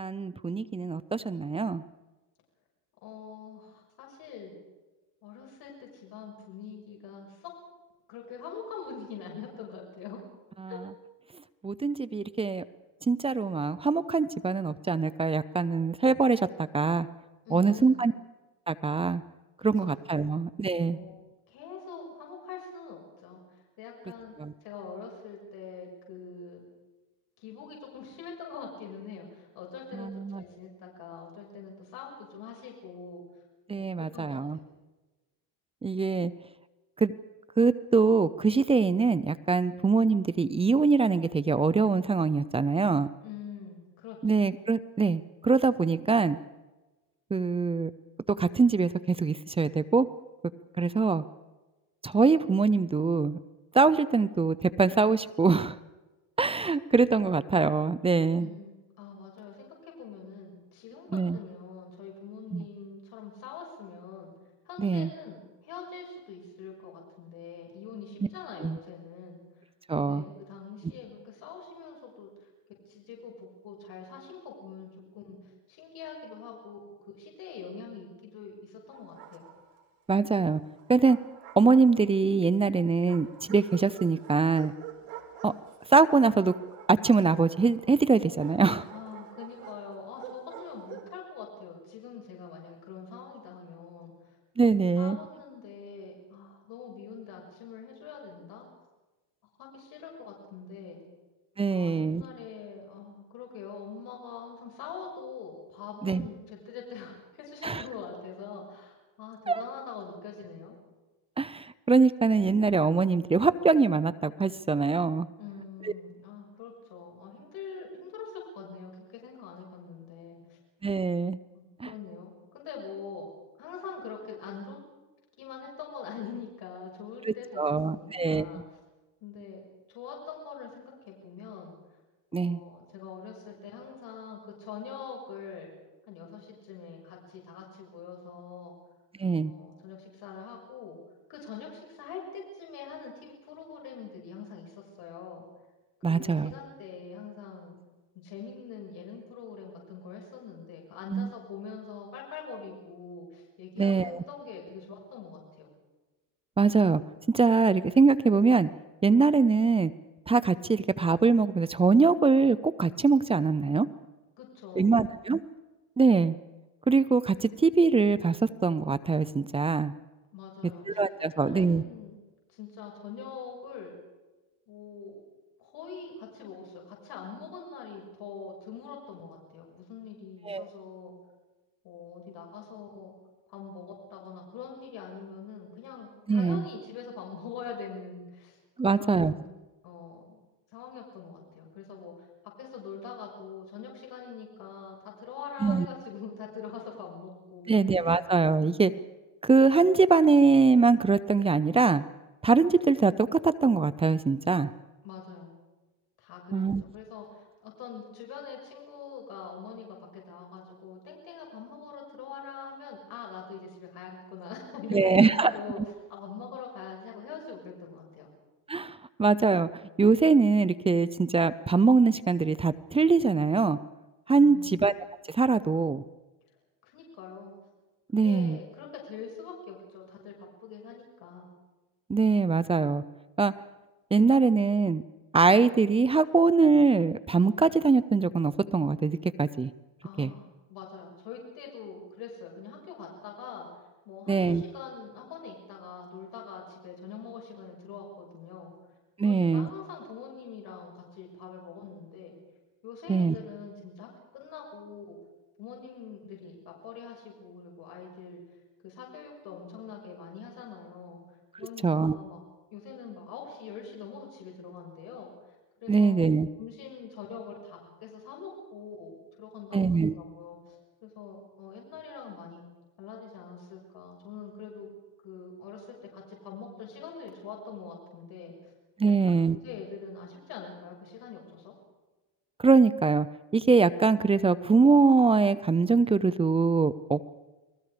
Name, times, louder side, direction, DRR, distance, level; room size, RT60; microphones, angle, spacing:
voice 1, 0.0-1.8 10.6-10.7 11.6-12.6 13.1-17.1 17.5-18.1 18.7-19.2 19.6-21.0 24.4-24.5 29.9-30.4 33.7-34.6 35.8-36.3 37.0-37.1 37.6-43.1 44.2-46.4 47.3-47.9 48.4-50.1 50.8-51.2 52.0-53.4 53.7-55.8 56.4-58.5 61.1-61.4 62.5-62.7 64.8-65.1 68.6-68.8 69.9-70.2 80.1-80.6 80.9-81.2 81.6-84.7 85.4-85.5 85.9-86.5 86.9-88.9 94.6-95.2 101.6-102.2 106.0-106.2 107.6-107.8 109.5-109.6 111.4-115.3 115.8-115.9 120.8-121.4 121.8-121.9 127.2-128.6 132.3-132.6 139.2-139.5 146.0-146.5 151.1-151.3 153.8-154.2 156.6-157.0 157.3-158.7 159.0-159.9 160.3-163.9 164.8-165.4 166.0-166.4 166.9-169.9 170.9-171.8 180.5-180.6 186.3-186.7 188.8-189.3 195.6-195.9 197.7-198.9 199.4-202.0 202.4-204.7 206.5-206.8 214.9-215.5 218.7-219.7 220.0-223.8 224.3-224.9 225.3-226.0 228.1-228.6 232.1-233.0 233.4-233.5 234.1-235.0 235.3-239.7 240.2-240.3 244.3-244.6 249.2-249.7 253.1-253.3 261.8-262.2 265.9-266.5 269.7-270.1 279.0-279.6 282.6-283.3 283.5-287.3, right 4 dB, 15° right, 16 dB, 0.6 m, -23 dB
voice 2, 3.0-4.5 5.2-7.5 8.1-10.2 10.7-10.8 17.4-18.0 19.6-19.9 20.9-21.1 21.5-24.3 24.6-26.6 27.4-33.2 33.7-34.7 43.2-44.4 58.4-64.3 64.6-69.4 69.9-72.3 72.9-76.8 77.2-79.5 88.9-94.3 95.0-98.7 99.6-101.0 101.6-110.8 115.4-120.6 121.5-123.3 123.6-124.8 125.4-128.8 129.2-129.6 129.9-131.7 132.3-135.7 136.1-138.7 139.4-141.0 141.3-145.5 146.1-147.8 148.1-155.7 164.4-165.1 170.3-172.2 172.5-173.9 174.7-175.2 175.6-181.1 181.8-183.1 183.5-189.5 189.8-190.4 190.7-197.9 198.6-198.8 205.0-205.5 206.2-215.8 216.1-218.3 224.4-224.8 226.8-227.5 228.1-231.5 240.0-248.7 249.2-252.4 252.8-255.2 255.6-258.4 258.8-261.2 261.6-262.4 262.7-265.3 265.8-272.6 273.0-274.9 275.2-278.7 279.5-281.7, left 6 dB, 60° left, 0 dB, 6.6 m, -44 dB
Bark, 78.9-79.8 80.7-82.3 83.0-91.2, right 11 dB, 80° right, 4.7 m, -47 dB
29.5 x 20.5 x 5.1 m, 1.2 s
cardioid pair, 125°, 41 cm